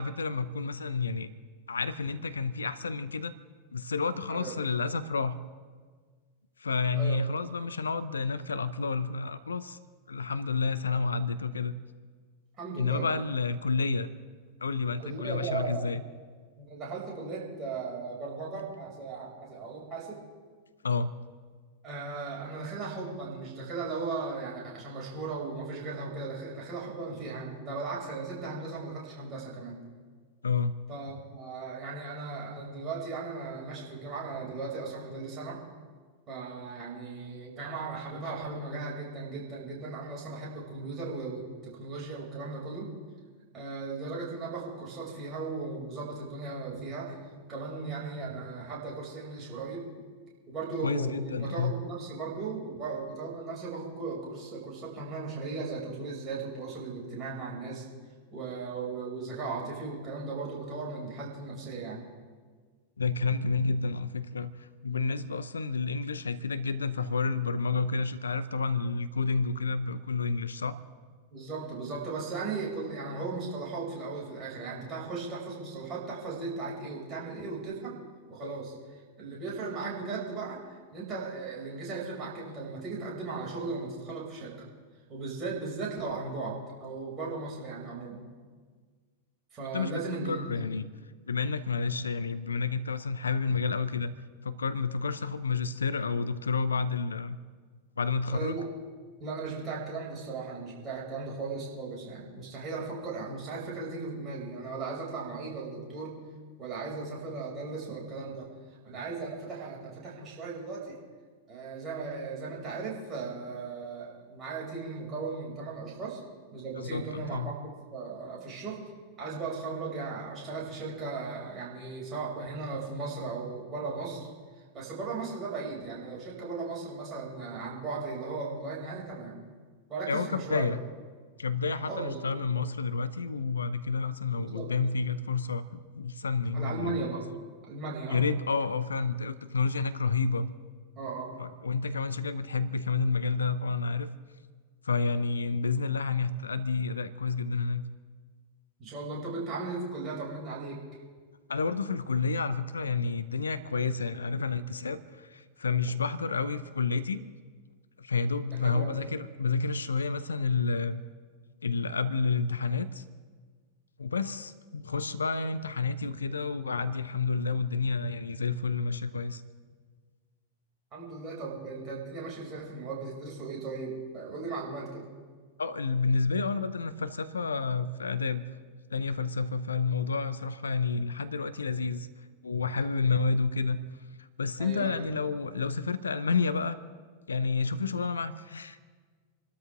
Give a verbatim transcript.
عارف انت لما تكون مثلا يعني عارف ان انت كان في احسن من كده، بس الوقت خلاص ايوه للاسف راح. فيعني ايوه. خلاص بقى مش هنقعد نركي الاطلال، فخلاص الحمد لله سنة وعدت وكده. الحمد انما بقى لله. ال- الكلية، قول لي بقى انت الكلية الكلية ماشية معاك بقى، ازاي؟ دخلت كلية آه، برمجة، حاس- حاس- علوم حاسب. اه. آه، انا داخلها حبا، مش داخلها اللي هو يعني عشان مشهوره ومفيش غيرها وكده، داخل- داخلها حبا فيها. ده بالعكس، انا سبت هندسه وما دخلتش هندسه كمان. اه. ف آه، يعني انا انا دلوقتي يعني انا ماشي في الجامعه، انا دلوقتي اصلا فاضل لي سنه. فيعني الجامعه حاببها وحابب مجالها جدا جدا جدا. انا اصلا بحب الكمبيوتر والتكنولوجيا والكلام ده كله. آه، لدرجه ان انا باخد كورسات فيها ومظبط الدنيا فيها. كمان يعني انا هبدا كورس انجليش قريب. وبرضو كويس جدا. وبطور من نفسي برضو وب- وبطور من نفسي وباخد كو- كورس كورسات تنمية بشرية زي تطوير الذات والتواصل الاجتماعي مع الناس و- و- والذكاء العاطفي والكلام ده، برضو بطور من حالتي النفسية يعني. ده كلام جميل جدا على فكرة. وبالنسبة أصلا للإنجليش هيفيدك جدا في حوار البرمجة وكده، عشان أنت عارف طبعا الكودينج وكده بيبقى كله إنجليش، صح؟ بالظبط بالظبط. بس يعني كل يعني هو مصطلحات في الأول وفي الآخر. يعني أنت تخش تحفظ مصطلحات، تحفظ دي بتاعت إيه وبتعمل إيه وتفهم وخلاص. اللي بيفرق معاك بجد بقى إن أنت آه، الإنجليزي هيفرق معاك إمتى؟ لما تيجي تقدم على شغل لما تتخرج في شركة، وبالذات بالذات لو عن بعد أو بره مصر يعني عموما. أنت مش فلازم بتفكر انجليزي. يعني، بما إنك معلش يعني بما إنك أنت مثلا حابب المجال أوي كده، فكر ما تفكرش تاخد ماجستير أو دكتوراه بعد ال... بعد ما أه تتخرج؟ لا. لا انا مش بتاع الكلام ده الصراحه، انا مش بتاع الكلام ده خالص خالص. يعني مستحيل افكر، يعني مستحيل الفكره دي تيجي في دماغي. انا ولا عايز اطلع معيد ولا دكتور، ولا عايز اسافر ادرس ولا الكلام ده. انا عايز، انا فاتح انا فاتح مشروعي دلوقتي. آه زي ما زي ما انت عارف، آه معايا تيم مكون من ثمانية اشخاص مظبطين بالظبط الدنيا مع اه. بعض في آه في الشغل. عايز بقى اتخرج يعني اشتغل في شركه، يعني سواء هنا في مصر او بره مصر. بس بره مصر ده بعيد، يعني لو شركة بره مصر مثلا عن بعد اللي هو اونلاين يعني تمام. يعني هو واركز في مشروعي كبداية، بقى. كبداية حتى اه نشتغل من مصر دلوقتي، وبعد كده مثلا لو بالظبط. قدام في جت فرصة أحسن من على المانيا من بقى. مصر، المانيا يا اه. ريت. اه اه فعلا التكنولوجيا هناك رهيبة. اه اه. ف... وانت كمان شكلك بتحب كمان المجال ده طبعا انا عارف. فيعني باذن الله يعني هتأدي اداء كويس جدا هناك. ان شاء الله. طب انت عامل ايه في الكلية؟ طمني عليك. انا برضو في الكليه على فكره يعني الدنيا كويسه، يعني عارف انا انتساب، فمش بحضر قوي في كليتي. فيا دوب ده ما حلو هو قوي. بذاكر بذاكر شويه مثلا ال- اللي قبل الامتحانات وبس. بخش بقى يعني امتحاناتي وكده وبعدي الحمد لله، والدنيا يعني زي الفل ماشيه كويس. الحمد لله. طب انت الدنيا ماشية ازاي في المواد؟ بتدرسوا ايه طيب؟ قول لي معلومات كده. اه ال- بالنسبه لي اه انا بدل فلسفه في اداب، تانية فلسفه، فالموضوع صراحه يعني لحد دلوقتي لذيذ وحابب المواد وكده. بس انت ايوه يعني ايوه. لو لو سافرت المانيا بقى، يعني شوف لي شغلانه معاك.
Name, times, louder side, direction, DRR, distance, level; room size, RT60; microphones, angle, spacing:
voice 1, 0.0-1.3 1.7-3.3 3.7-5.4 6.6-9.8 10.1-11.8 12.8-14.1 14.6-16.0 20.8-21.1 30.4-30.8 50.8-51.7 63.0-70.7 78.4-78.5 89.7-90.9 91.3-94.1 94.4-97.4 98.0-98.6 116.7-117.5 130.1-130.8 131.4-137.0 138.1-140.5 141.4-144.1 144.8-147.8 151.5-157.2 158.0-161.0 161.6-163.0 164.0-169.4 175.6-178.5 178.9-182.1 182.4-183.8 184.4-186.8 187.3-188.8, left 4 dB, 75° left, 15 dB, 0.7 m, -30 dB
voice 2, 12.6-13.1 15.0-15.9 16.6-20.2 21.8-29.8 30.9-35.6 36.3-42.9 43.5-47.2 47.5-49.9 50.5-57.8 58.3-62.0 71.3-78.0 78.3-78.7 79.2-84.7 85.1-88.2 89.5-90.4 98.3-98.7 99.2-106.2 106.6-108.5 108.8-111.0 111.5-116.2 116.5-118.8 119.2-124.3 124.7-129.4 129.9-130.7 131.9-132.2 134.3-134.7 136.5-137.2 137.7-138.2 140.9-141.3 148.8-150.8 158.6-159.0 170.9-175.1 184.6-185.0, right 4 dB, 30° right, -4 dB, 6.4 m, -37 dB
28.0 x 13.0 x 3.7 m, 1.5 s
figure-of-eight pair, 90°, 0 cm